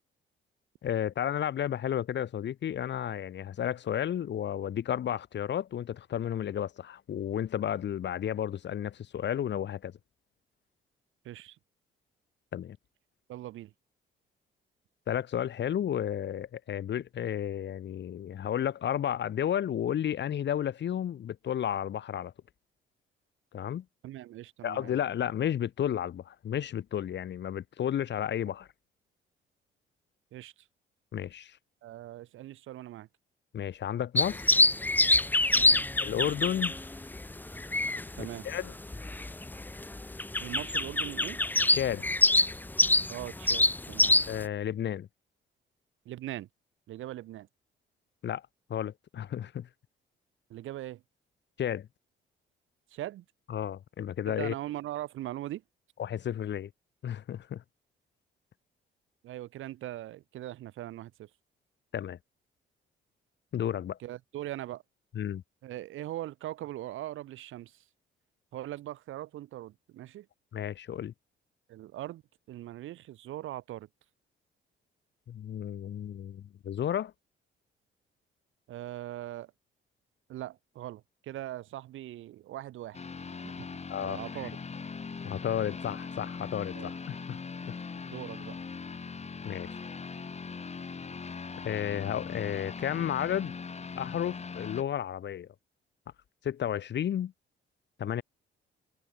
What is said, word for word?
آه، تعالى نلعب لعبة حلوة كده يا صديقي. أنا يعني هسألك سؤال وأديك أربع اختيارات وأنت تختار منهم الإجابة الصح، وأنت بقى دل- بعديها برضو اسألني نفس السؤال وهكذا. ايش؟ تمام. يلا بينا. أسألك سؤال حلو. آه، آه، بيقول- آه، يعني هقول لك أربع دول وقول لي أنهي دولة فيهم بتطل على البحر على طول. تمام. تمام، قشطة قصدي معاك. لا لا، مش بتطل على البحر، مش بتطل يعني ما بتطلش على أي بحر. قشطة. ماشي. آه، اسألني السؤال وأنا معاك. ماشي، عندك مصر، الأردن، تمام. تشاد. مصر الأردن إيه؟ تشاد. اه تشاد. تمام. آه، لبنان. لبنان. الإجابة لبنان. لا غلط. الإجابة إيه؟ تشاد. تشاد. اه يبقى كده ده أنا ايه؟ أول مرة أعرف المعلومة دي. واحد صفر ليه. أيوة كده أنت. كده إحنا فعلا واحد صفر. تمام. دورك بقى. كده دوري أنا بقى. امم آه، إيه هو الكوكب الأقرب للشمس؟ هقول لك بقى اختيارات وأنت رد، ماشي؟ ماشي قول لي. الأرض، المريخ، الزهرة، عطارد. مم، زهرة. أه. لا غلط كده يا صاحبي، واحد واحد. آه، اه عطارد. عطارد، صح صح، عطارد صح. دورك بقى. ماشي. آه هو- آه كم عدد أحرف اللغة العربية؟ ستة وعشرين،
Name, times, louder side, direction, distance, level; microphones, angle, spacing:
voice 1, 0.8-9.9 12.5-12.8 15.1-22.3 23.5-23.8 24.6-28.7 31.1-31.6 33.5-34.6 36.0-36.7 38.2-38.7 41.7-42.1 44.3-45.1 48.2-48.4 48.7-49.7 51.6-51.9 53.5-54.5 56.0-56.7 57.0-57.6 61.9-62.2 63.5-64.0 65.1-65.4 70.5-71.1 75.3-77.1 83.9-84.2 85.2-87.4 89.4-89.8 91.6-93.5 94.0-95.5 96.4-97.3 98.0-98.2, left 10 dB, 65° left, 3.3 m, -32 dB
voice 2, 11.2-11.6 13.3-13.7 24.0-24.9 30.3-30.7 31.8-33.1 35.5-35.9 38.2-38.4 40.4-41.4 43.1-44.1 46.0-46.5 46.9-47.5 50.5-51.0 52.9-53.2 54.3-55.6 59.2-61.3 64.0-64.8 65.6-67.8 68.5-70.3 71.7-72.2 72.5-73.9 78.7-79.5 80.3-83.0 83.4-83.7 84.0-84.5 86.7-86.9 88.1-88.6, right 14 dB, 85° right, 4.7 m, -40 dB
sound 1, 34.2-44.4, left 2 dB, 10° left, 0.7 m, -26 dB
sound 2, 82.9-94.8, left 5 dB, 35° left, 4.2 m, -40 dB
cardioid pair, 90°, 20 cm